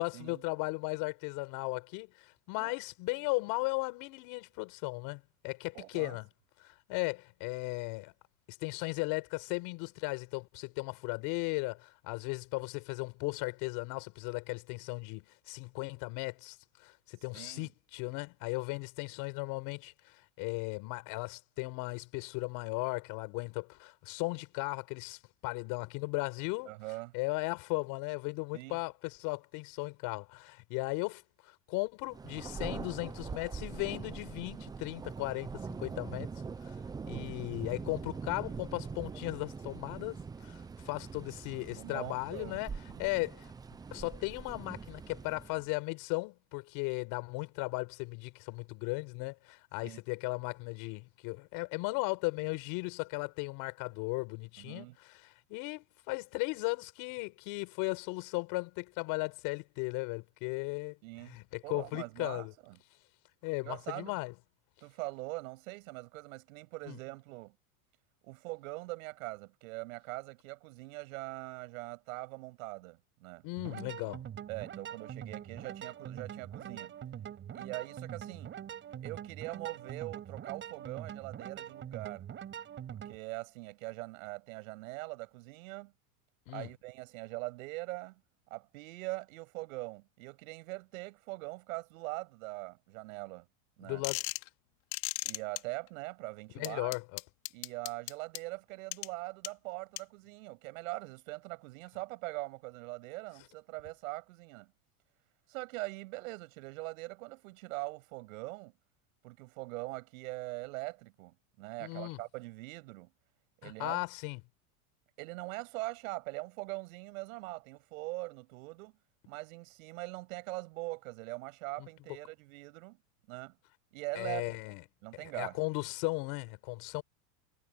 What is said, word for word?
faço meu trabalho mais artesanal aqui, mas bem ou mal é uma mini linha de produção, né? É que é pequena. É, é extensões elétricas semi-industriais, então pra você ter uma furadeira, às vezes para você fazer um poço artesanal, você precisa daquela extensão de cinquenta metros, você tem um Sim. sítio, né? Aí eu vendo extensões normalmente, é, elas têm uma espessura maior, que ela aguenta som de carro, aqueles paredão aqui no Brasil, uhum. é, é a fama, né? Eu vendo muito para pessoal que tem som em carro. E aí eu compro de cem, duzentos metros e vendo de vinte, trinta, quarenta, cinquenta metros. E aí compro o cabo, compro as pontinhas das tomadas, faço todo esse, esse trabalho, né? É, só tem uma máquina que é para fazer a medição, porque dá muito trabalho para você medir, que são muito grandes, né? Aí Sim. você tem aquela máquina de... que é, é manual também, eu giro, só que ela tem um marcador bonitinho. Uhum. E faz três anos que, que foi a solução para não ter que trabalhar de C L T, né, velho? Porque Sim. é Pô, complicado. Massa, é, massa demais. Tu falou, não sei se é a mesma coisa, mas que nem, por hum. exemplo, o fogão da minha casa. Porque a minha casa aqui, a cozinha já, já tava montada, né? Hum, legal. É, então quando eu cheguei aqui já tinha, já tinha a cozinha. E aí, só que assim, eu queria mover, ou trocar o fogão e a geladeira de lugar. Porque é assim, aqui a jan... tem a janela da cozinha, hum. aí vem assim a geladeira, a pia e o fogão. E eu queria inverter que o fogão ficasse do lado da janela, né? Do lado... E até, né, pra ventilar. Melhor. E a geladeira ficaria do lado da porta da cozinha, o que é melhor. Às vezes tu entra na cozinha só pra pegar uma coisa na geladeira, não precisa atravessar a cozinha, né? Só que aí, beleza, eu tirei a geladeira. Quando eu fui tirar o fogão, porque o fogão aqui é elétrico, né, aquela hum. chapa de vidro. Ele ah, não... sim. Ele não é só a chapa, ele é um fogãozinho mesmo normal, tem o forno, tudo, mas em cima ele não tem aquelas bocas, ele é uma chapa Muito inteira pouco. de vidro, né? E é elétrico, é, não tem gás. É a condução, né? É condução.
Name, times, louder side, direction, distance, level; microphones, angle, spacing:
voice 1, 0.0-6.3 6.6-8.1 8.6-16.6 16.8-19.9 20.4-26.7 27.1-31.2 31.7-36.3 36.6-36.8 37.1-42.7 43.0-43.5 43.9-55.2 55.5-62.5 63.4-64.3 66.9-67.0 73.4-74.2 86.5-86.7 93.8-94.2 96.5-97.2 111.8-112.2 113.6-114.4 121.8-121.9 124.1-124.8 125.1-127.0, left 26 dB, 50° left, 5.5 m, -36 dB
voice 2, 5.7-6.2 17.3-17.7 26.7-27.1 28.5-28.8 41.8-43.2 49.8-50.0 54.6-55.0 61.0-61.4 61.6-62.8 63.6-64.2 64.8-67.5 68.2-73.4 74.5-76.9 77.5-78.5 79.0-82.3 82.9-85.9 86.5-88.2 88.5-93.5 93.8-94.0 95.2-97.0 97.5-104.7 105.5-108.7 109.2-113.1 113.6-114.0 115.2-118.9 119.2-123.0 123.3-123.6 123.9-124.6 125.0-125.6, right 23 dB, 70° right, 7.4 m, -42 dB
Thunder, 32.1-45.7, right 5 dB, 10° right, 0.6 m, -43 dB
sound 1, 73.6-83.2, right 9 dB, 25° right, 4.9 m, -44 dB
sound 2, 94.0-94.5 94.9-95.6 96.6-98.4 98.9-99.1 99.4-99.5 100.0-100.1, left 21 dB, 75° left, 3.4 m, -35 dB
supercardioid pair, 145°, 43 cm